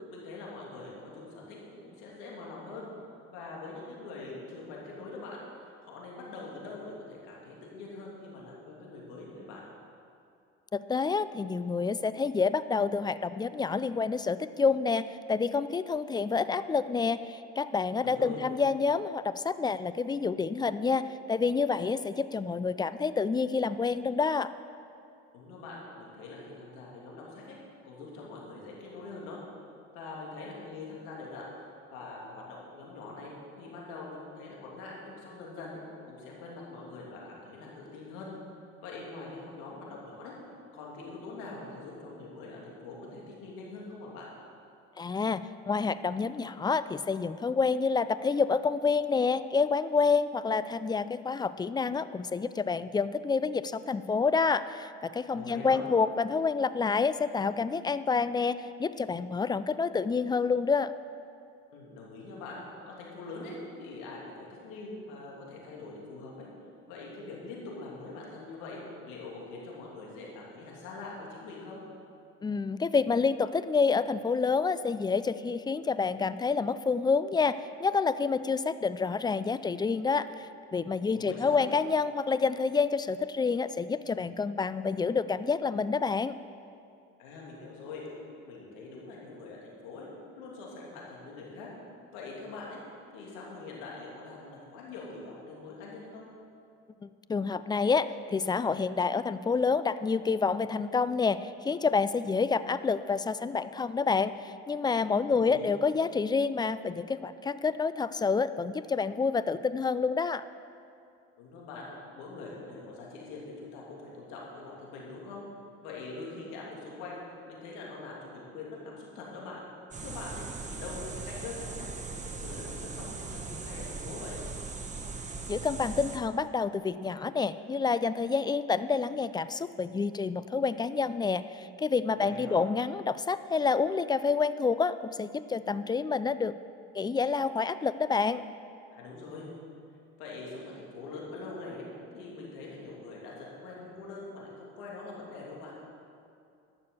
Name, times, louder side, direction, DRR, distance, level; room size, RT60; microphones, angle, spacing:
voice 1, 0.1-1.6 1.8-2.9 3.3-5.4 5.8-9.6 18.0-18.4 25.3-27.6 27.8-29.4 29.9-31.5 31.9-33.3 33.6-35.8 36.0-38.3 38.8-40.3 40.7-44.3 55.3-55.8 61.7-66.5 66.9-68.8 69.1-71.8 81.1-81.6 87.2-88.0 88.5-90.1 90.4-91.7 92.1-92.8 93.1-96.3 105.3-105.7 111.4-111.9 112.1-115.4 115.8-117.2 117.5-119.7 120.0-124.4 132.2-132.6 138.9-139.5 140.2-141.9 142.1-145.7, left 3 dB, 80° left, -3 dB, 2.9 m, -43 dB
voice 2, 10.7-24.5 45.0-60.9 72.4-86.4 97.0-110.4 125.0-125.1 125.5-136.5 136.9-138.4, left 5 dB, 15° left, 15 dB, 0.4 m, -28 dB
sound 1, 119.9-126.2, right 4 dB, 25° right, 1.2 m, -39 dB
11.5 x 6.9 x 7.0 m, 2.5 s
supercardioid pair, 80°, 30 cm